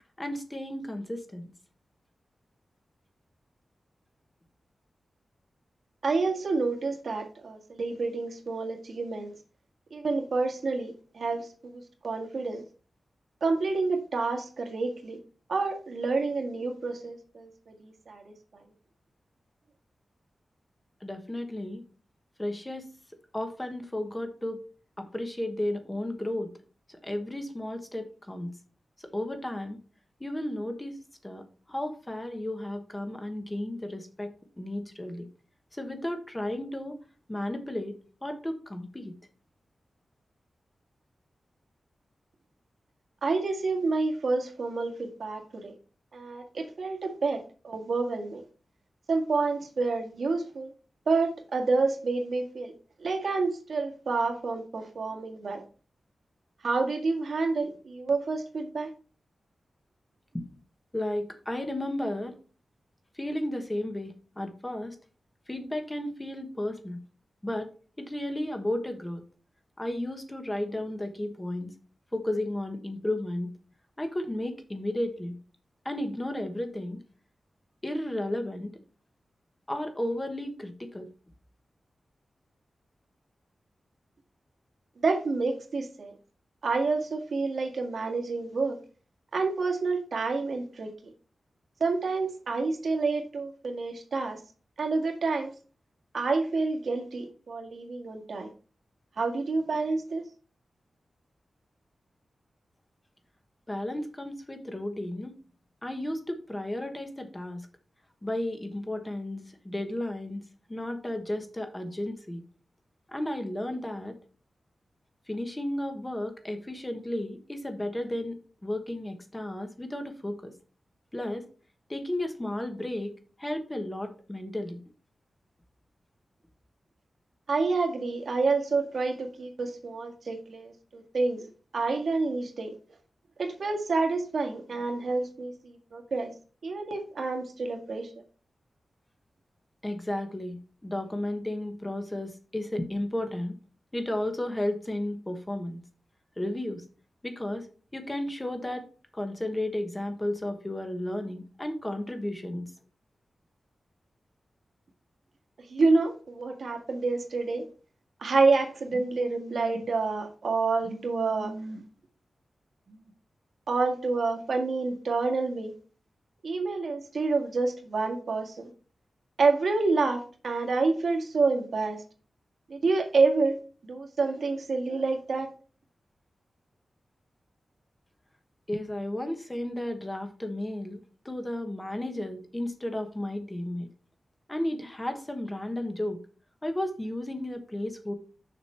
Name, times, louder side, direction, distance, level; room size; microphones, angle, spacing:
voice 1, 0.2-1.5 21.0-21.8 22.4-22.9 23.3-24.6 25.0-26.5 26.9-28.5 29.0-29.8 30.2-35.3 35.7-37.0 37.3-37.9 38.2-39.1 60.3-60.4 60.9-62.4 63.1-65.0 65.5-67.0 67.4-67.7 68.0-69.2 69.8-71.7 72.1-73.5 74.0-75.4 75.8-77.0 77.8-78.7 79.7-81.1 103.7-105.4 105.8-107.7 108.2-110.4 110.7-112.4 113.1-114.2 115.3-120.5 121.1-121.5 121.9-123.1 123.4-124.8 139.8-140.6 140.8-143.6 143.9-145.8 146.4-146.8 147.2-147.7 147.9-148.9 149.1-152.7 178.7-181.0 181.2-183.9 184.5-186.2 186.6-188.1, left 1 dB, 15° left, 1.3 m, -33 dB
voice 2, 6.0-9.4 9.9-12.6 13.4-15.2 15.5-18.6 43.2-45.7 46.1-48.4 49.1-50.7 51.1-52.7 53.0-55.6 56.6-58.9 85.0-86.1 86.6-88.8 89.3-91.1 91.8-94.4 94.8-95.5 96.1-98.5 99.2-100.2 127.5-131.5 131.7-132.7 133.4-136.3 136.6-138.1 155.6-157.6 158.2-161.8 162.9-163.0 163.7-165.7 166.4-168.7 169.4-172.0 172.7-175.5, right 3 dB, 65° right, 1.7 m, -28 dB
6.7 x 6.3 x 4.4 m
wide cardioid pair, 150°, 0 cm